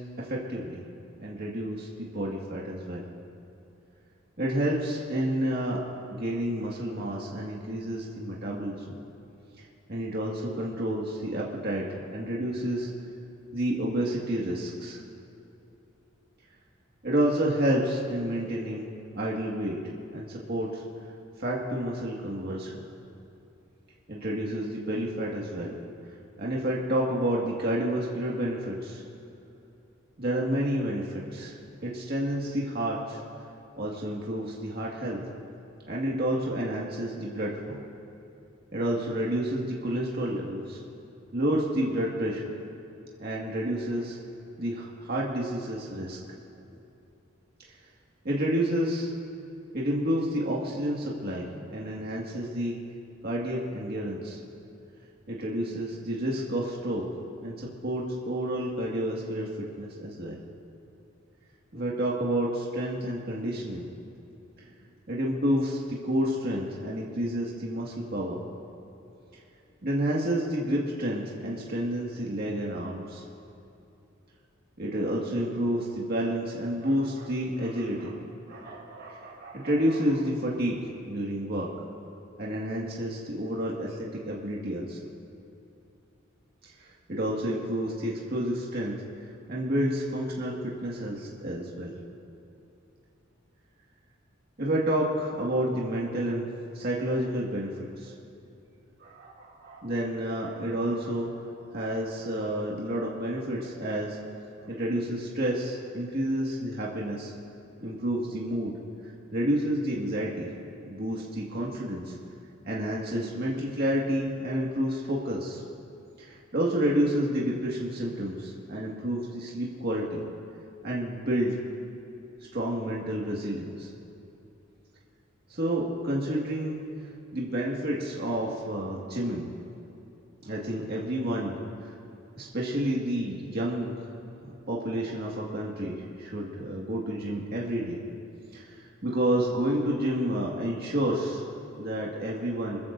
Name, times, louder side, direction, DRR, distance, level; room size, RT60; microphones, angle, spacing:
voice 1, 0.2-0.8 1.2-3.0 4.4-5.8 6.1-9.0 9.9-12.9 13.5-15.0 17.0-18.9 19.1-19.8 20.1-20.8 21.4-22.8 24.1-25.8 26.4-29.0 30.2-31.5 31.8-33.2 33.8-35.2 35.9-37.8 38.7-40.8 41.3-42.4 43.2-44.2 44.6-46.2 48.2-49.1 49.7-52.8 53.2-54.4 55.3-57.1 57.4-59.5 59.8-60.4 61.7-63.9 65.1-68.4 69.8-73.2 74.8-80.8 81.1-81.7 82.4-85.0 86.8-89.0 89.5-91.9 94.6-96.5 96.8-98.1 99.0-104.2 104.7-107.3 107.8-108.7 109.3-110.5 110.8-112.1 112.6-115.6 116.2-120.2 120.8-121.6 122.5-123.9 125.5-126.8 127.3-129.5 130.4-131.5 132.4-134.0 134.7-138.0 138.5-138.8 139.0-141.4 141.8-142.8, right 1 dB, 50° right, -4 dB, 1.9 m, -30 dB
26.5 x 14.0 x 2.6 m, 2.8 s
head